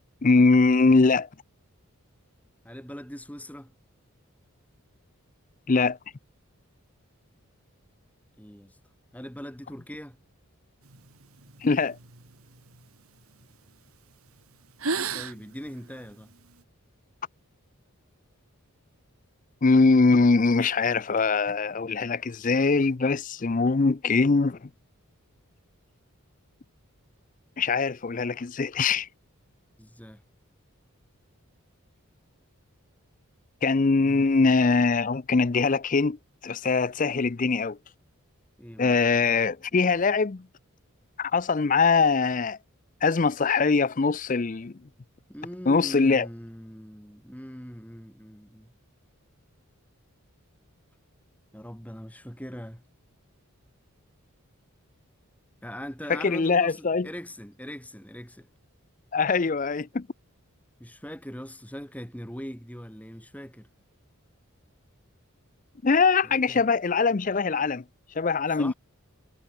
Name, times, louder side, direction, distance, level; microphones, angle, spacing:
voice 1, 0.2-1.3 5.7-6.0 11.6-12.0 19.6-24.6 27.6-29.1 33.6-36.2 36.4-37.8 38.8-40.4 41.2-42.6 43.0-44.7 45.7-46.3 56.1-57.1 59.1-60.1 65.8-67.8 68.2-68.7, left 4 dB, 35° left, 0.5 m, -22 dB
voice 2, 2.6-3.7 8.4-8.8 9.1-10.2 14.9-16.3 29.8-30.2 34.0-34.2 38.6-39.0 45.3-48.7 51.5-52.8 55.6-58.5 60.8-63.7 66.2-66.6 68.5-68.7, equal, 5° left, 4.9 m, -41 dB
sound 1, 10.8-13.5 14.1-14.4 14.6-16.6, right 4 dB, 75° right, 2.6 m, -36 dB
head